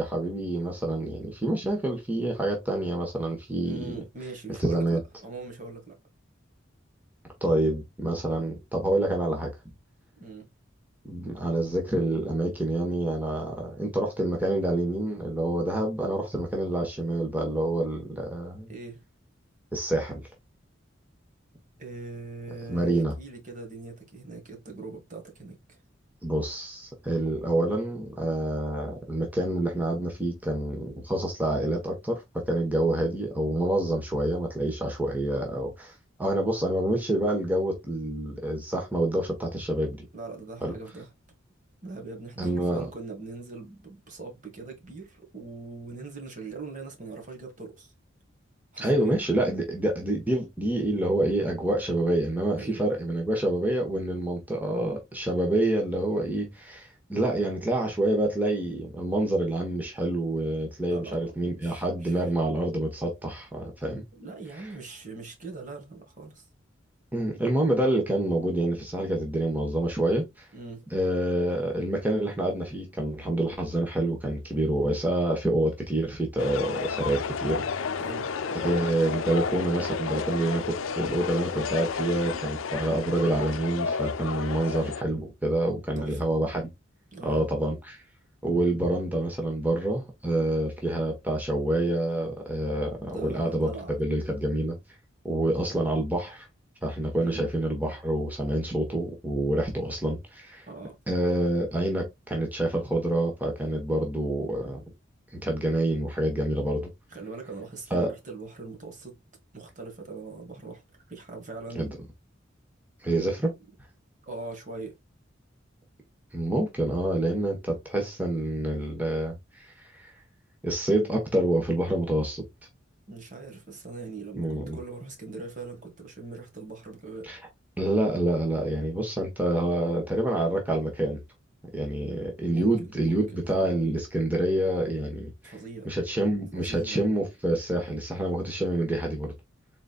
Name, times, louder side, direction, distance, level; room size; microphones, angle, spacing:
voice 1, 0.0-3.9 4.6-5.0 7.4-9.5 11.0-18.7 19.7-20.2 22.7-23.1 26.2-35.9 36.2-40.0 40.6-40.7 42.4-42.9 48.8-64.0 67.1-70.5 70.9-77.7 78.5-86.7 87.2-88.0 88.4-93.7 94.0-94.7 95.2-96.5 96.8-100.7 101.1-104.8 105.4-106.9 107.9-108.1 111.8-111.9 113.0-113.5 116.3-120.1 120.6-122.4 124.3-124.8 127.2-127.4 127.8-131.2 131.7-135.5 135.8-139.3, right 1 dB, 10° right, 1.1 m, -27 dB
voice 2, 3.6-6.0 10.2-10.5 18.7-19.0 21.8-25.8 40.1-41.1 41.8-47.9 48.7-49.1 52.6-52.9 60.9-62.2 64.1-66.5 70.5-70.8 78.0-78.3 86.0-86.2 87.1-87.4 93.0-94.0 97.1-97.5 100.7-101.0 107.1-109.2 109.5-110.8 111.1-111.9 114.2-114.9 123.1-127.3 132.5-133.7 135.4-136.0 136.5-137.1, right 3 dB, 40° right, 1.3 m, -41 dB
sound 1, 76.4-85.0, left 5 dB, 90° left, 0.5 m, -32 dB
4.0 x 3.9 x 2.3 m
head